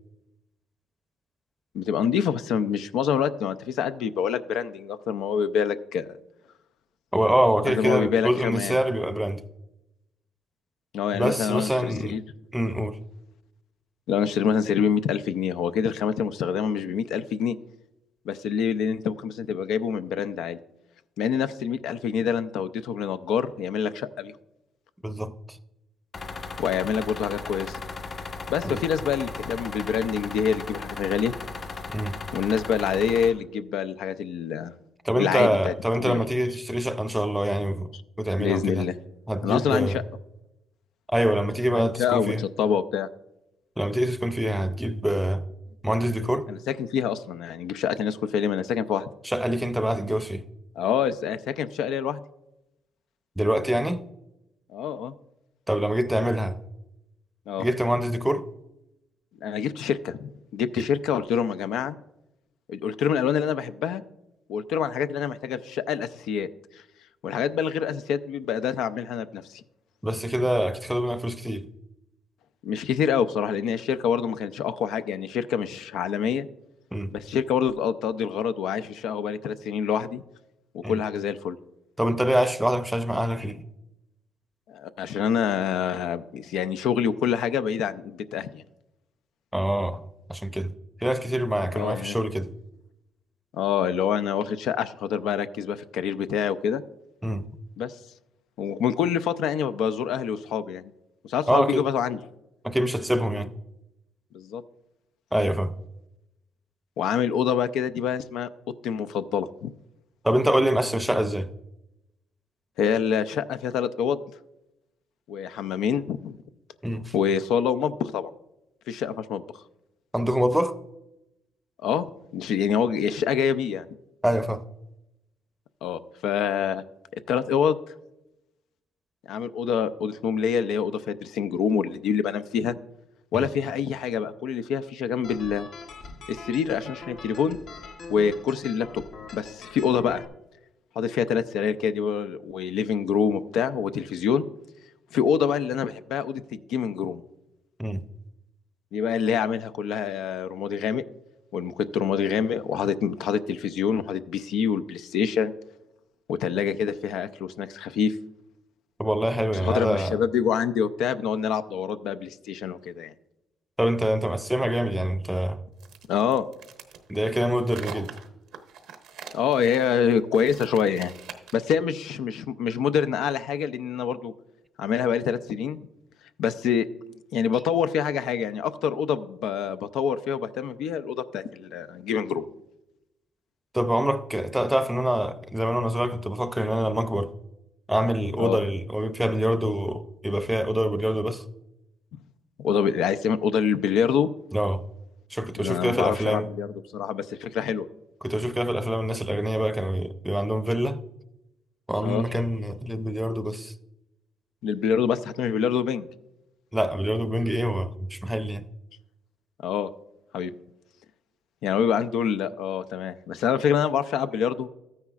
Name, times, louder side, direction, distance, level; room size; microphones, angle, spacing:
voice 1, 1.7-6.1 7.7-8.8 10.9-12.2 14.1-17.6 18.3-20.6 21.2-24.3 26.6-27.8 28.5-31.3 32.3-34.7 35.2-36.3 38.4-38.9 39.4-40.0 41.7-43.1 46.5-49.0 50.8-52.2 54.7-55.1 57.5-57.7 59.4-62.0 62.7-64.0 64.5-66.5 67.2-69.6 72.6-76.5 77.1-80.2 80.7-81.6 84.7-88.6 91.7-92.2 93.5-96.8 97.8-97.9 98.6-100.9 101.2-102.2 104.3-104.6 107.0-108.5 108.8-109.7 112.8-114.2 115.3-116.4 117.1-118.3 118.9-119.4 121.8-123.9 125.8-126.8 127.3-127.8 129.3-132.8 133.3-135.7 136.3-137.6 138.1-139.0 139.3-140.2 141.0-144.4 145.1-147.2 148.9-151.0 151.5-155.5 156.3-158.2 159.5-163.1 166.1-166.5 169.3-171.1 171.5-174.3 174.8-175.8 176.4-176.9 177.3-182.5 188.4-188.6 192.6-194.3 195.6-197.9 202.0-202.2 204.6-206.1 209.6-209.9 210.3-210.5 211.6-214.7, left 7 dB, 85° left, 0.4 m, -26 dB
voice 2, 7.1-9.4 11.1-12.2 12.5-13.0 25.0-25.6 28.6-28.8 31.9-32.2 35.0-37.9 38.2-38.9 39.3-40.0 41.1-42.4 43.8-45.4 45.8-46.5 49.2-50.4 53.4-54.0 55.7-56.6 57.6-58.5 60.8-60.9 70.0-71.7 76.9-77.1 80.8-81.0 82.0-83.6 89.5-90.0 90.3-90.7 91.0-92.5 97.2-97.4 101.5-101.9 102.6-103.5 105.3-105.7 110.2-111.5 116.8-117.1 120.1-120.8 124.2-124.6 133.3-133.5 147.8-148.0 159.0-160.2 163.8-165.6 167.1-168.1 183.7-187.3 187.9-191.4 194.5-194.8 195.3-196.5 198.2-201.0 201.9-203.7 206.7-208.7, equal, 5° right, 0.6 m, -25 dB
sound 1, 26.1-33.3, left 4 dB, 45° left, 1.3 m, -36 dB
sound 2, 135.2-140.3, left 4 dB, 70° left, 0.9 m, -42 dB
sound 3, 165.8-171.7, right 7 dB, 90° right, 1.0 m, -43 dB
13.0 x 9.7 x 2.4 m
cardioid pair, 90°, 0 cm